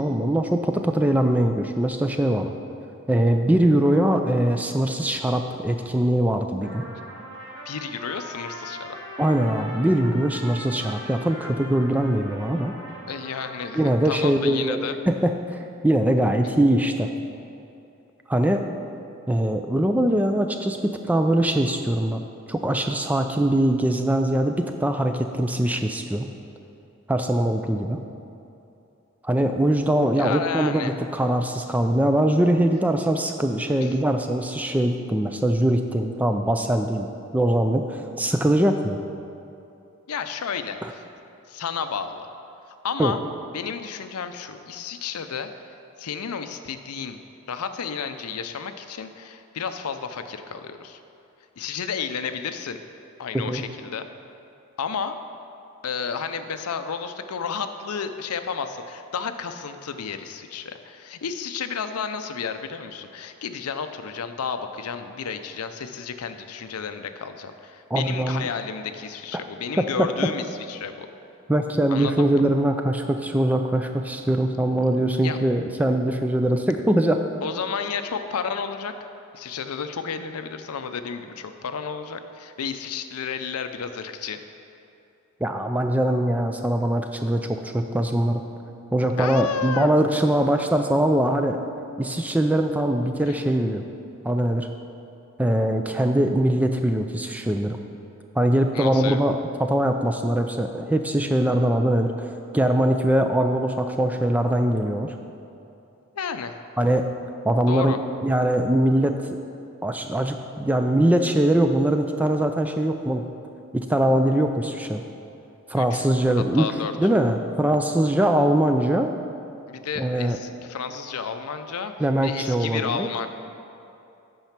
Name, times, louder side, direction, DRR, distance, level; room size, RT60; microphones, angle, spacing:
voice 1, 0.0-2.5 3.1-6.8 9.2-12.7 13.7-17.1 18.3-18.6 19.3-22.2 22.5-24.5 24.8-26.3 27.1-28.0 29.2-37.1 37.3-39.0 40.8-40.9 43.0-43.1 53.5-53.6 67.9-68.5 71.5-77.2 85.4-88.4 88.9-91.6 92.0-93.8 94.2-94.7 95.4-97.8 98.4-105.1 106.8-107.1 107.4-107.9 108.2-109.2 109.8-113.2 113.7-115.0 115.7-116.7 117.0-119.1 120.0-120.4 122.0-123.1, right 1 dB, 5° right, 5 dB, 0.3 m, -22 dB
Trumpet, 6.6-14.5, equal, 55° right, 1.6 m, -40 dB
voice 2, 7.7-9.0 13.1-15.0 30.2-30.9 33.8-34.0 40.1-41.0 41.5-42.3 42.8-43.2 43.5-45.5 46.0-47.2 47.5-51.0 51.6-52.8 53.2-54.1 54.8-55.2 55.8-71.1 71.9-72.3 75.2-75.4 77.4-78.9 79.3-84.4 89.2-89.9 93.3-93.4 98.7-99.2 106.1-106.6 107.6-108.0 115.7-116.1 116.5-116.9 119.7-121.9 122.2-123.3, left 6 dB, 90° left, 9 dB, 0.5 m, -32 dB
9.0 x 5.5 x 5.8 m, 2.8 s
head